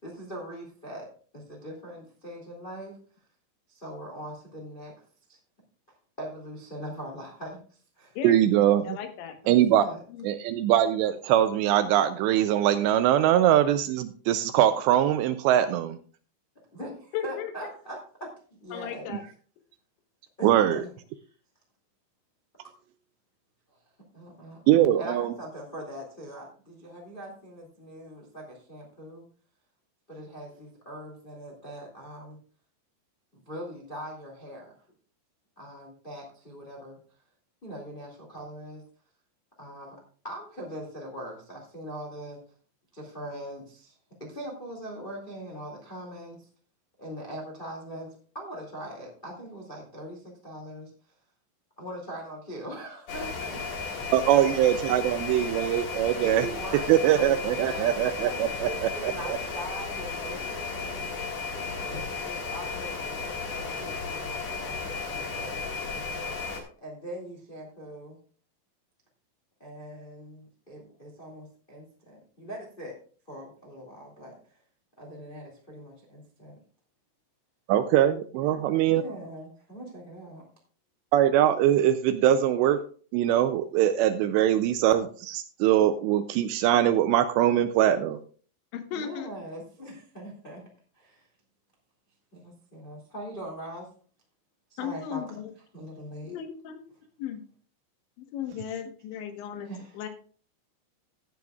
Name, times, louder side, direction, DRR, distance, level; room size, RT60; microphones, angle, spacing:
voice 1, 0.0-3.0 3.7-5.0 5.3-5.4 6.2-8.2 9.4-10.0 16.7-19.1 20.4-20.9 21.1-21.2 23.7-23.8 24.1-29.2 30.1-32.4 33.3-34.8 35.6-37.0 37.6-38.8 39.6-42.4 42.9-46.5 47.0-50.9 51.8-53.9 54.3-54.7 56.2-57.9 58.2-61.0 61.5-65.7 66.8-68.2 69.6-73.0 73.3-74.4 75.0-76.6 78.4-78.6 78.9-80.4 88.9-90.6 90.9-91.3 92.3-93.9 94.7-95.3 95.7-96.3 99.7-99.9, equal, 25° left, -2 dB, 1.2 m, -41 dB
voice 2, 8.2-9.0 9.5-9.8 10.2-16.0 20.4-20.8 24.7-25.3 54.1-56.5 56.9-59.4 77.7-79.0 81.1-82.8 83.1-88.2, right 11 dB, 85° right, 10 dB, 2.6 m, -22 dB
voice 3, 8.9-9.4 10.1-10.2 17.1-17.5 18.7-19.2 88.7-89.3 94.8-95.5 96.2-96.8 97.2-97.4 98.2-99.7 100.0-100.1, left 8 dB, 80° left, 7 dB, 3.6 m, -35 dB
sound 1, 53.1-66.6, left 4 dB, 50° left, 2.2 m, -34 dB
16.0 x 9.3 x 2.3 m, 0.42 s
omnidirectional pair, 5.3 m